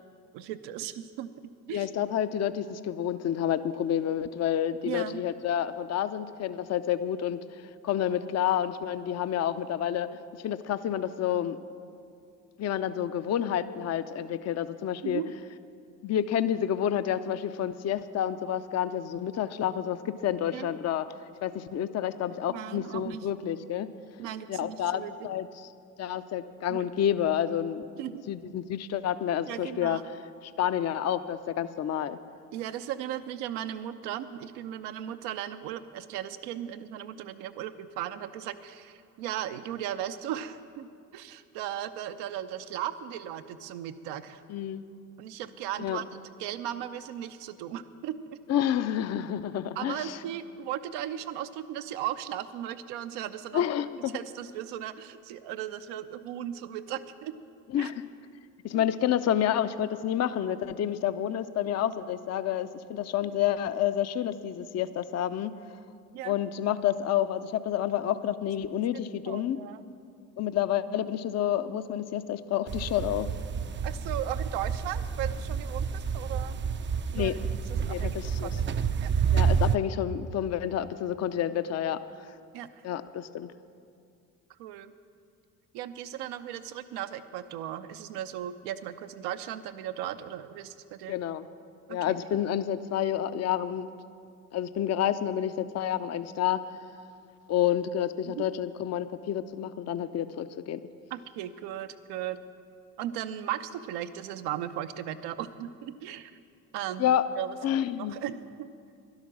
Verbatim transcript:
wird das. Ja, ich glaube halt, die Leute, die es nicht gewohnt sind, haben halt ein Problem damit, weil die ja. Leute, die halt da, von da sind, kennen das halt sehr gut und kommen damit klar. Und ich meine, die haben ja auch mittlerweile, ich finde das krass, wie man das so, wie man dann so Gewohnheiten halt entwickelt. Also zum Beispiel, mhm. wir kennen diese Gewohnheit ja zum Beispiel von Siesta und sowas gar nicht, also so Mittagsschlaf und sowas gibt es ja in Deutschland oder ich weiß nicht, in Österreich glaube ich auch Nein, nicht so auch nicht. wirklich, gell? Nein, gibt's ja, auch nicht da so ist halt, da ist ja gang und gäbe, also in diesen Südstaaten, also ja, zum Beispiel genau. Spanien ja auch, das ist ja ganz normal. Ja, das erinnert mich an meine Mutter. Ich bin mit meiner Mutter alleine auf Urlaub, als kleines Kind, ist meine Mutter mit mir auf Urlaub gefahren und hat gesagt, ja, Julia, weißt du, da, da, da, da schlafen die Leute zum Mittag. Mhm. Und ich habe geantwortet, ja. gell Mama, wir sind nicht so dumm. Aber sie wollte da eigentlich schon ausdrücken, dass sie auch schlafen möchte und sie hat es dann auch gesetzt, dass wir so eine, oder dass wir ruhen zum Mittag. Ich meine, ich kenne das von mir auch, ich wollte das nie machen. Seitdem ich da wohne, ist bei mir auch so, dass ich sage, ich finde das schon sehr, sehr schön, dass diese Siestas haben ja. und mache das auch. Also ich habe das am Anfang auch gedacht, nee, wie unnötig, wie dumm. Und mittlerweile bin ich nur so, wo ist meine Siesta, ich brauche die schon auch. Ach so, auch in Deutschland, weil du schon gewohnt bist, oder? Nee, ist das nee das ist, ja. ja, ist abhängig vom, vom Wetter, bzw. Kontinentwetter, ja. ja. Ja, das stimmt. Cool. Ja, und gehst du dann auch wieder zurück nach Ecuador? Ist es nur so, jetzt mal kurz in Deutschland, dann wieder dort, oder wie ist es bei dir? Genau. Okay. Ja, also ich bin eigentlich seit zwei Jahren, also ich bin gereist und dann bin ich seit zwei Jahren eigentlich da. Und genau, jetzt bin ich nach Deutschland gekommen, meine Papiere zu machen und dann halt wieder zurückzugehen. Okay, gut, gut. Und dann magst du vielleicht dieses warme, feuchte Wetter. ähm, ja. ja was noch?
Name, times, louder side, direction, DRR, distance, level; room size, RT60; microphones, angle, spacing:
voice 1, 0.3-1.3 1.7-1.9 4.8-5.3 15.0-15.3 20.5-20.7 22.5-23.3 24.2-25.3 26.7-26.8 28.0-28.3 29.5-30.0 32.5-44.4 45.2-46.0 46.4-48.4 49.8-53.6 54.1-57.3 57.8-57.9 58.7-58.8 66.1-66.4 68.9-69.9 73.8-76.6 77.1-77.4 77.7-78.7 79.0-79.1 82.5-82.8 84.6-84.9 85.7-91.1 91.9-92.1 98.2-98.4 101.1-102.4 103.0-106.4 106.7-107.6 108.0-108.7, right 11 dB, 75° right, 11 dB, 0.7 m, -37 dB
voice 2, 1.7-7.4 7.8-11.6 12.6-15.2 16.0-21.1 21.4-23.9 24.5-25.7 26.0-27.8 28.3-30.0 30.4-32.2 44.5-44.8 45.8-46.0 48.5-50.2 53.5-54.2 57.7-57.9 58.6-65.5 66.2-69.6 70.4-73.3 77.1-77.4 77.9-78.5 79.3-82.0 82.8-83.5 91.1-91.5 91.9-93.9 94.5-96.6 97.5-100.8 107.0-107.2 107.6-108.2, left 10 dB, 40° left, 13 dB, 0.6 m, -29 dB
sound 1, 72.7-79.8, right 6 dB, 30° right, 0.5 m, -29 dB
11.5 x 11.5 x 6.1 m, 2.4 s
hypercardioid pair, 60°, 42 cm